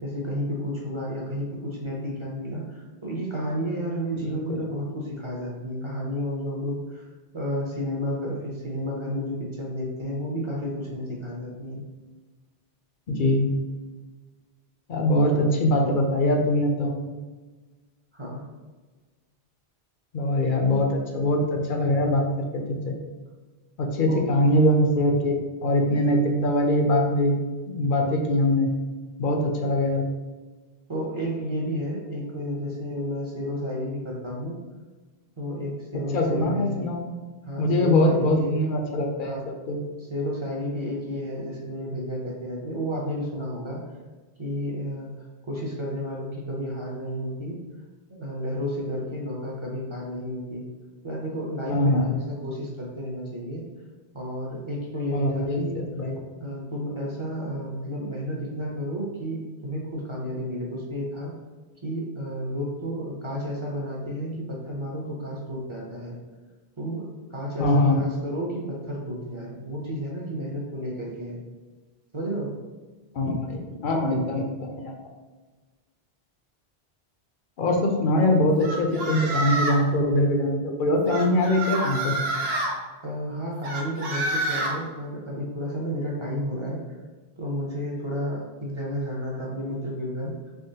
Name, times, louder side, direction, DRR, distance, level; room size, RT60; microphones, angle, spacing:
voice 1, 0.0-7.0 7.3-11.8 18.1-18.4 24.1-24.3 30.9-34.6 35.4-36.9 37.4-38.6 39.2-39.4 40.0-43.8 44.4-47.6 48.1-50.6 51.0-53.6 54.1-55.8 56.4-61.3 61.8-66.2 66.8-71.4 72.1-72.5 83.0-86.8 87.4-90.3, equal, 35° right, -3 dB, 0.6 m, -31 dB
voice 2, 4.2-4.6 13.1-13.5 14.9-16.9 20.1-22.2 22.7-22.9 23.8-27.4 27.7-28.7 29.2-30.0 36.1-37.0 37.6-39.8 51.7-52.1 55.1-56.2 67.6-68.0 73.1-75.0 77.6-82.2, left 1 dB, 60° left, 2 dB, 0.7 m, -22 dB
sound 1, 78.6-79.9 81.1-82.7 83.6-84.7, right 2 dB, 70° right, 0.9 m, -28 dB
3.6 x 2.9 x 2.7 m, 1.3 s
omnidirectional pair, 1.1 m